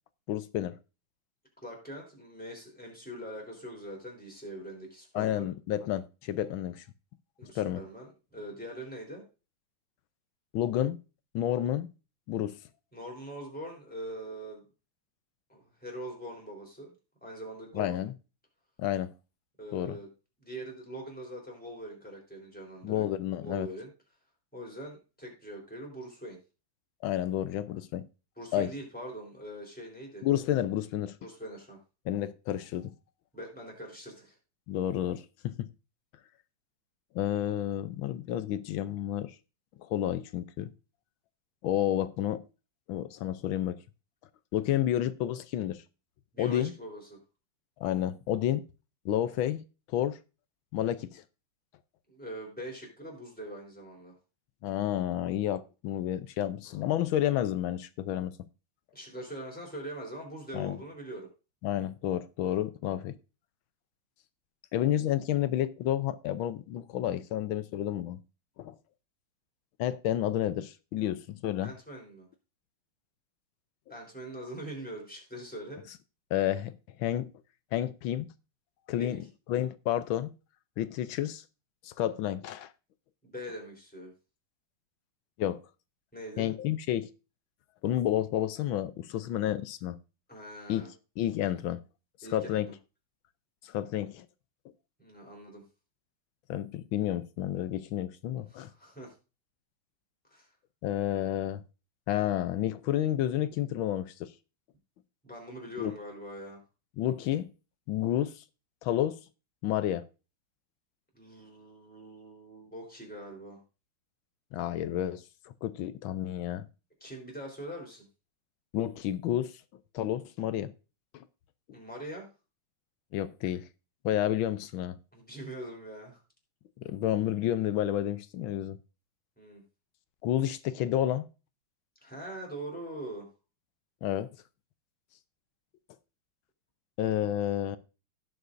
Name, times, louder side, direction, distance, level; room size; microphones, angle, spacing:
voice 1, 0.3-0.8 5.1-6.8 7.5-7.8 10.5-11.0 11.3-11.9 12.3-12.6 17.7-18.1 18.8-19.1 19.7-20.0 22.8-23.7 27.0-28.1 28.5-28.7 30.2-31.1 32.1-32.9 34.7-35.7 37.1-39.3 39.8-40.7 41.6-42.4 42.9-43.8 44.5-45.8 46.4-46.7 47.8-48.6 49.0-50.2 50.7-51.2 54.6-58.4 60.5-60.8 61.6-63.2 64.7-68.2 68.6-68.7 69.8-71.7 76.3-77.3 77.7-78.3 78.9-79.2 79.5-80.3 80.8-81.4 81.8-82.7 85.4-85.6 86.4-87.1 87.8-90.0 90.7-90.8 91.2-91.8 92.3-92.7 93.6-94.3 96.5-98.7 100.8-101.6 102.1-104.3 105.8-106.0 107.0-107.5 107.9-108.4 108.8-109.2 109.6-110.0 114.5-115.2 115.6-116.7 118.7-119.5 119.9-120.7 121.1-121.3 123.1-123.7 124.0-125.0 126.8-128.8 130.2-131.3 134.0-134.3 137.0-137.8, left 12 dB, 75° left, 1.4 m, -30 dB
voice 2, 1.6-5.5 7.4-9.2 12.9-14.6 15.5-16.9 17.2-18.0 19.6-20.1 20.4-23.1 23.4-23.9 24.5-26.4 28.4-30.3 31.2-31.8 33.3-34.4 46.3-47.2 52.1-54.1 58.9-61.3 71.6-72.3 73.9-75.9 79.0-79.2 83.2-84.1 86.1-86.5 90.3-90.9 92.2-92.8 95.0-95.6 98.5-99.1 100.3-100.5 105.2-106.6 111.1-113.6 117.0-118.1 121.7-122.3 125.1-126.2 129.4-129.6 132.0-133.3 137.2-137.3, right 1 dB, 5° left, 3.6 m, -42 dB
17.5 x 7.1 x 2.6 m
omnidirectional pair, 2.3 m